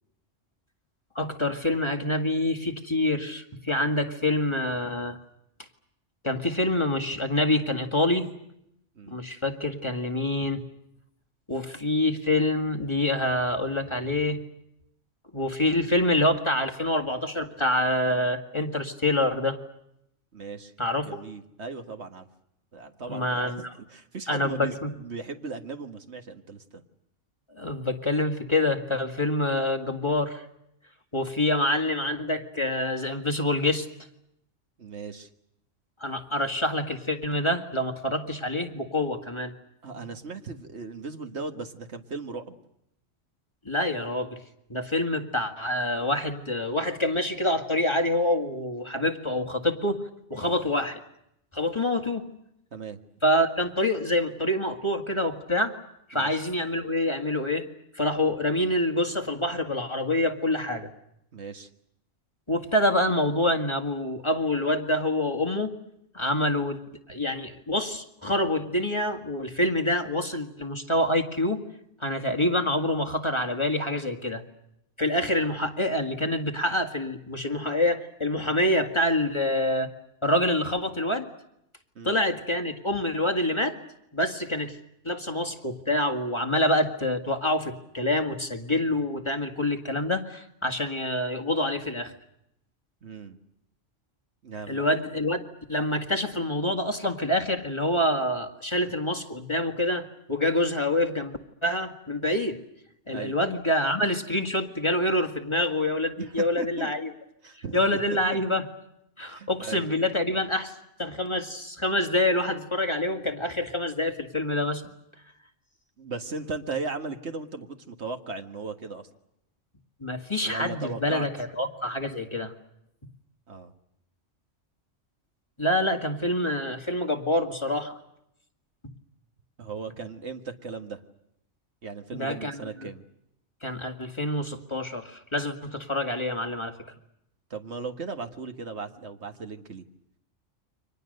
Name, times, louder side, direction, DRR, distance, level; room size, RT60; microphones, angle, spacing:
voice 1, 1.2-5.2 6.2-8.3 9.1-10.6 11.5-14.4 15.3-19.6 20.8-21.2 23.1-23.7 24.3-24.9 27.6-30.5 31.1-33.9 36.0-39.5 43.7-44.4 44.7-50.0 50.3-51.0 51.5-52.2 53.2-55.7 56.1-57.7 57.9-60.9 62.5-65.7 66.1-71.6 72.0-74.4 75.0-79.9 80.2-81.3 82.0-83.8 84.1-84.8 85.0-92.1 94.7-102.6 103.1-107.1 107.7-108.6 109.2-114.8 120.0-121.3 121.6-122.5 125.6-128.0 132.1-132.5 133.6-136.8, left 1 dB, 25° left, 4 dB, 2.0 m, -26 dB
voice 2, 20.3-20.7 21.1-22.3 22.7-23.7 23.9-24.7 25.0-26.8 34.8-35.3 39.8-42.6 50.4-50.5 52.7-53.0 56.1-56.4 61.3-61.7 82.0-82.2 93.0-93.4 94.4-94.9 103.1-103.4 106.2-106.9 107.4-108.2 109.3-109.9 116.0-119.1 120.4-121.3 123.5-123.7 129.6-131.0 131.8-133.0 137.5-139.8, right 4 dB, 65° right, 6 dB, 2.0 m, -37 dB
30.0 x 25.0 x 6.7 m, 0.78 s
omnidirectional pair, 1.3 m